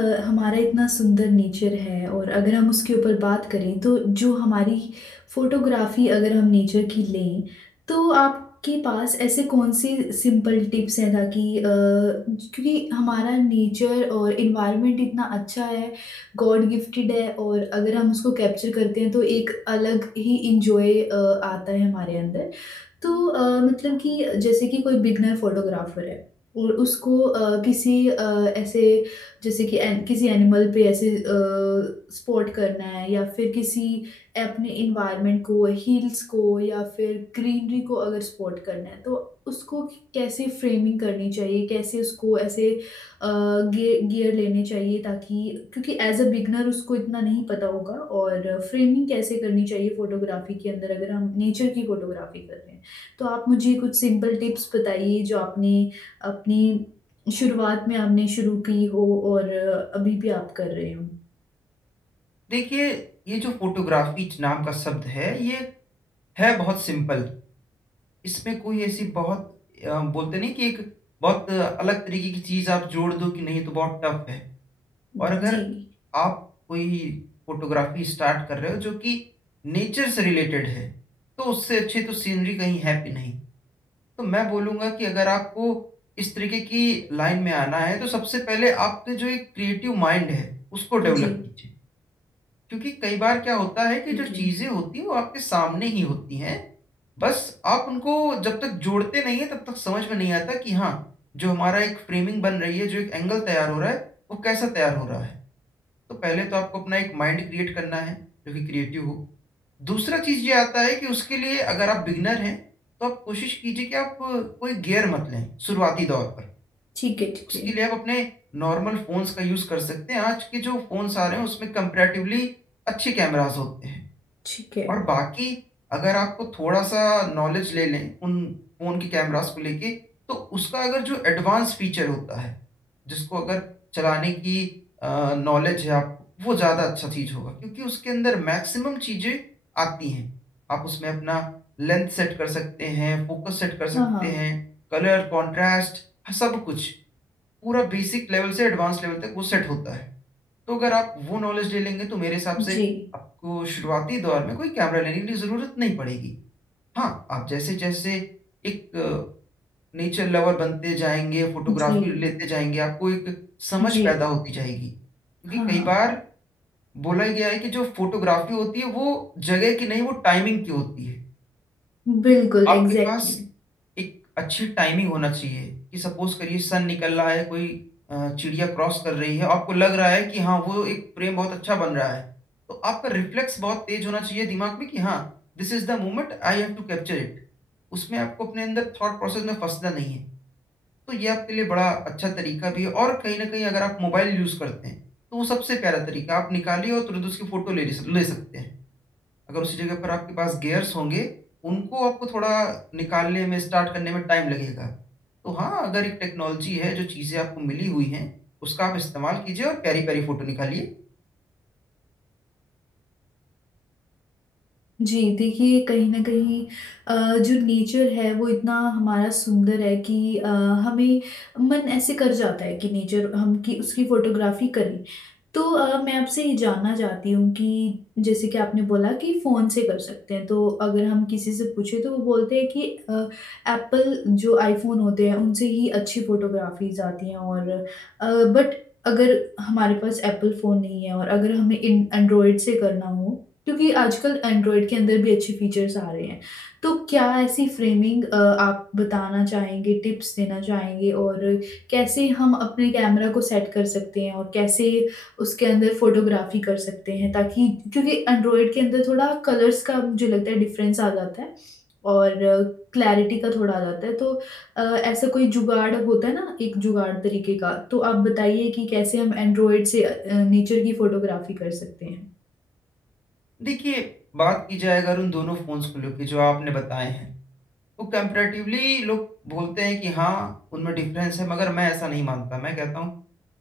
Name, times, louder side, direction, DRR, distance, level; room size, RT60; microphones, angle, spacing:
voice 1, 0.0-26.2 26.5-56.8 57.3-61.1 75.1-75.8 91.0-91.4 94.1-94.5 117.0-117.7 124.4-125.0 143.9-144.4 152.6-153.1 161.7-162.2 163.8-164.1 165.5-165.9 172.1-173.4 215.0-238.7 239.0-243.4 243.7-261.8 262.0-262.7 262.9-272.2, left 4 dB, 50° left, 0 dB, 0.8 m, -22 dB
voice 2, 62.5-63.0 63.3-65.6 66.4-67.3 68.2-69.4 69.8-70.8 71.2-74.4 75.2-75.6 76.1-76.3 76.7-77.1 77.5-79.2 79.6-80.9 81.4-83.3 84.2-85.8 86.2-91.3 92.7-96.6 97.2-101.0 101.3-104.0 104.4-105.3 106.2-108.2 108.5-109.2 109.8-112.6 113.0-116.3 117.5-118.3 118.5-122.5 122.9-124.0 124.9-125.5 125.9-128.5 128.8-129.9 130.3-132.5 133.1-133.6 133.9-134.7 135.0-136.1 136.4-139.4 139.8-140.2 140.7-141.5 141.8-144.6 144.9-145.9 146.2-146.9 147.6-150.0 150.7-152.8 153.4-156.3 156.9-158.2 158.6-159.2 159.9-163.3 163.6-164.9 165.4-166.2 166.9-171.2 172.7-172.8 173.0-173.3 174.0-174.1 174.4-177.7 178.1-182.2 182.8-185.2 185.6-187.3 187.9-190.2 191.1-194.9 195.3-198.7 199.5-201.3 201.6-204.9 205.4-208.3 208.6-210.9 273.6-274.0 274.3-277.3 278.0-283.1, left 1 dB, 25° left, 1 dB, 1.3 m, -24 dB
5.5 x 2.9 x 2.6 m, 0.40 s
wide cardioid pair, 145°, 7 cm